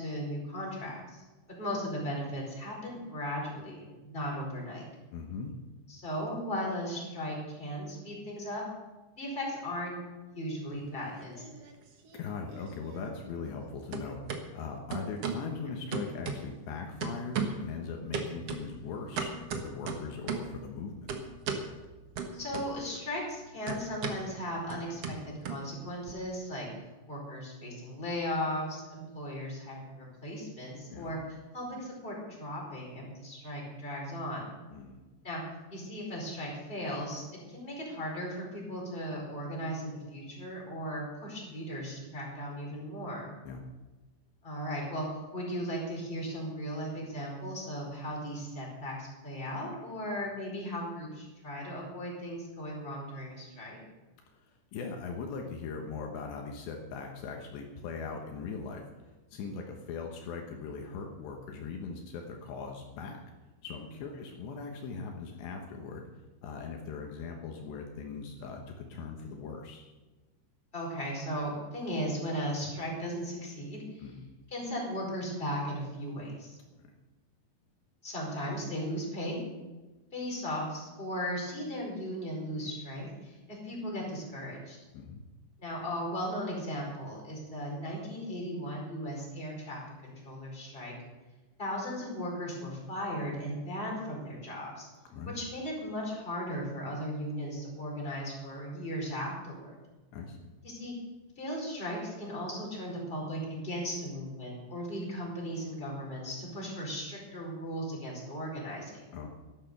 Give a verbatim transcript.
to new contracts, but most of the benefits happen gradually, not overnight. So, while a strike can speed things up, the effects aren't usually that instant. Got it. Okay, well, that's really helpful to know. Uh, are there times when a strike actually backfires and ends up making things worse for the workers or for the movement? So, strikes can sometimes have unexpected consequences, like workers facing layoffs, employers hiring replacements, Yeah. or public support dropping if the strike drags on. Mm, Now, you see, if a strike fails, it can make it harder for people to organize in the future or push leaders to crack down even more. yeah. All right, well, would you like to hear some real life examples of how these setbacks play out, or maybe how groups try to avoid things going wrong during a strike? Yeah, I would like to hear more about how these setbacks actually play out in real life. Seems like a failed strike could really hurt workers or even set their cause back. So I'm curious what actually happens afterward, uh, and if there are examples where things uh, took a turn for the worse. Okay, so thing is, when a strike doesn't succeed, Mm, it can set workers back in a few ways. right. Sometimes they lose pay, face offs, or see their union lose strength if people get discouraged. Mhm. Now, a well known example is the nineteen eighty-one U S air traffic controller strike. Thousands of workers were fired and banned from their jobs, Right. which made it much harder for other unions to organize for years afterward. I see. You see, failed strikes can also turn the public against the movement or lead companies and governments to push for stricter rules against organizing. Oh.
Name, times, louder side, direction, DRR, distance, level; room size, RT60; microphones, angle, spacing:
voice 1, 0.0-4.9 5.9-8.6 9.2-9.9 10.3-11.7 22.3-26.7 27.1-34.5 35.2-35.4 35.7-43.3 44.4-53.8 70.7-74.0 74.5-76.6 78.0-79.4 80.1-84.8 85.6-90.9 91.6-94.9 95.3-99.8 100.6-100.9 101.4-109.0, equal, 10° left, -3 dB, 4.6 m, -37 dB
voice 2, 5.1-5.6 12.1-21.1 30.9-31.1 34.7-35.0 43.4-43.6 54.3-63.2 63.6-66.1 66.4-69.9 74.0-74.3 84.9-85.3 95.1-95.4 100.1-100.6 109.1-109.3, left 5 dB, 75° left, 2 dB, 3.4 m, -40 dB
sound 1, 10.8-11.7 12.0-13.6 13.9-14.4 14.9-15.5 15.9-16.7 17.0-17.7 18.1-20.6 21.1-21.7 22.2-23.0 23.2-26.1, right 5 dB, 80° right, 1.3 m, -37 dB
13.0 x 12.0 x 6.7 m, 1.2 s
omnidirectional pair, 5.2 m